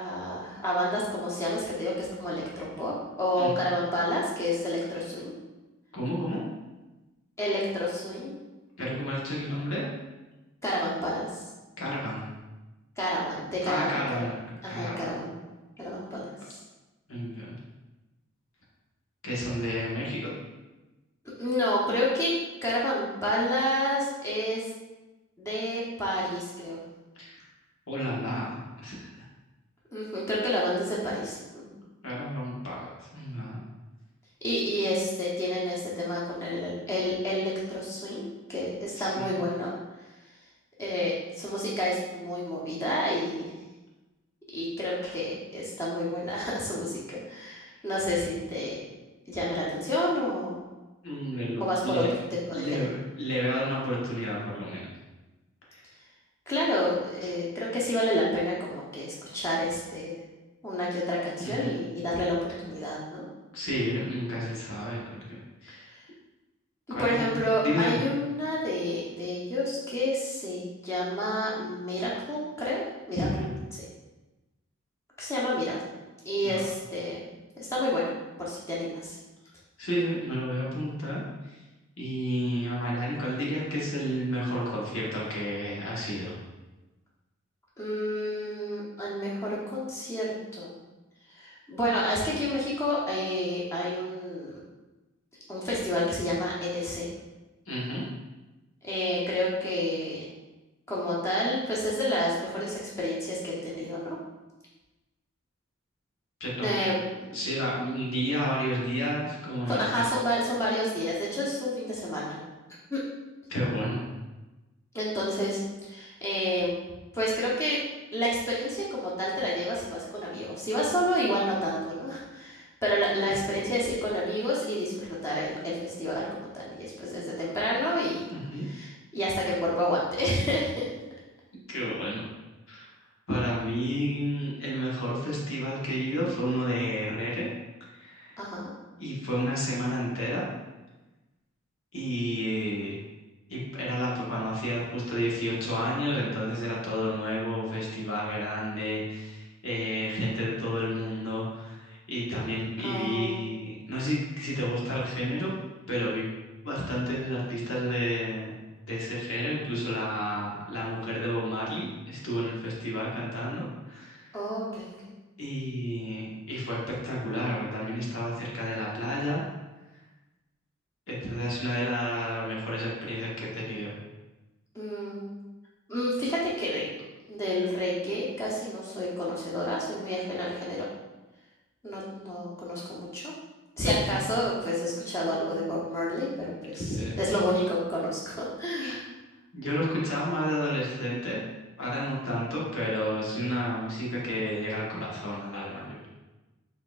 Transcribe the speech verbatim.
a a bandas como Siames, que te digo que es como electropop, o Ujú. Caravan Palace, que es electro swing. ¿Cómo, cómo? Electro swing, A ver, ¿cómo ha dicho el nombre? Caravan Palace. Caravan. Caravan, de Ah, caravana, Caravan. caravan. Ajá, Caravan. Caravan. Caravan Palace. Ya. ¿Que son de México? No, creo que Caravan Palace es de París, creo. ¡Oh, la, la! Ujú, creo que la banda es de París. Ujú. Caravan Palace. Ya. Y, y este tienen este tema con el, el electro swing, que está muy Sí. bueno. Eh, su música es muy movida y, y creo que está muy buena su música. No sé si te llama la atención o, Mm, me o lo- vas por le, otro tipo de le, género. le voy a dar una oportunidad, por lo menos. Claro, eh, creo que sí vale la pena como que escuchar este una que otra canción Ujú. y, y darle la oportunidad, ¿no? Sí, nunca se sabe. Cualquier... Por ¿Cuál? ejemplo, Dime, hay dime. una de, de ellos que se llama Miracle, creo. Miracle, sí. Creo que se llama Miracle. Y Va. este está muy bueno, por si te animas. Sí, sí, me lo voy a apuntar. Y a Milani, ¿cuál dirías que es el mejor concierto al que has ido? Mm, el mejor concierto. Bueno, es que aquí en México eh, hay un, un festival que se llama E D C. Ujú. Eh, creo que como tal, pues es de las mejores experiencias que he tenido, ¿no? Pero, Eh, ¿será un día, varios días? ¿Cómo so- es? ajá, son, va- son varios días. De hecho, es un fin de semana. Qué bueno. Entonces, eh, pues creo que la experiencia como tal te la llevas si vas con amigos. Si vas solo, igual no tanto, ¿no? Pero la, la experiencia es ir con amigos y disfrutar el, el festival como tal. Y después desde temprano y, Ujú. y hasta que el cuerpo aguante. Qué bueno. Para mí, el mejor festival que he ido fue uno de reggae Ajá. y fue una semana entera y, y era la época cuando hacía justo dieciocho años, entonces era todo nuevo, festival grande, eh, gente de todo el mundo. Y también y Oh, vi, no sé si, si te gusta el género, pero vi bastantes artistas de, de ese género, incluso la, la mujer de Bob Marley estuvo en el festival cantando oh, ok, ok. y, y fue espectacular, porque también estaba cerca de la playa, entonces es una de las mejores experiencias que he tenido. Mm, mm, fíjate que de, del reggae casi no soy conocedora, soy muy ajena al género. No, no conozco mucho. Si acaso, pues he escuchado algo de Bob Marley, pero pues Sí. es lo único que conozco. Yo lo escuchaba más de adolescente, ahora no tanto, pero es una música que llega al corazón, al alma, yo creo.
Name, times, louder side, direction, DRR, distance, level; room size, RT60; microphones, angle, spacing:
voice 1, 0.0-5.3 7.4-8.3 10.6-11.4 13.0-14.2 14.6-15.3 15.8-16.3 21.2-24.6 25.4-26.8 29.9-31.6 34.4-39.7 40.8-43.5 44.5-48.8 49.3-50.6 51.6-52.0 52.5-52.9 56.5-60.1 60.6-63.3 65.9-66.0 66.9-72.8 73.1-73.3 75.2-75.7 76.2-77.2 77.6-78.1 78.4-79.2 87.8-90.8 91.4-94.6 95.5-97.1 98.8-100.2 100.9-104.2 106.6-107.0 109.7-112.4 112.9-113.0 114.9-115.6 115.9-116.7 117.1-117.8 118.1-128.2 128.6-130.9 138.4-138.7 152.8-153.4 164.3-164.9 174.7-175.3 175.9-176.9 177.3-180.9 181.8-183.3 183.8-186.9 187.2-189.0, left 1 dB, 15° left, -6 dB, 0.8 m, -30 dB
voice 2, 5.9-6.5 8.8-9.9 11.8-12.3 13.6-15.1 17.1-17.6 19.2-20.4 27.2-27.5 27.9-29.2 32.0-33.6 39.0-39.3 51.0-52.1 52.5-54.9 55.7-55.9 57.2-57.3 61.4-61.7 63.5-65.9 66.9-68.0 73.1-73.5 76.4-76.6 79.8-81.6 82.0-86.4 97.7-98.0 106.4-106.9 107.3-110.0 113.5-114.0 128.3-128.7 131.5-132.2 132.7-132.9 133.3-137.5 137.9-138.4 139.0-140.5 141.9-143.0 143.5-155.5 155.9-156.3 156.6-158.5 158.9-164.3 165.4-166.8 167.0-169.4 171.1-173.9 183.8-184.2 186.7-187.1 188.8-189.0 189.5-191.4 191.8-195.9, equal, 80° left, -4 dB, 1.2 m, -31 dB
4.3 x 3.7 x 2.4 m, 1.1 s
head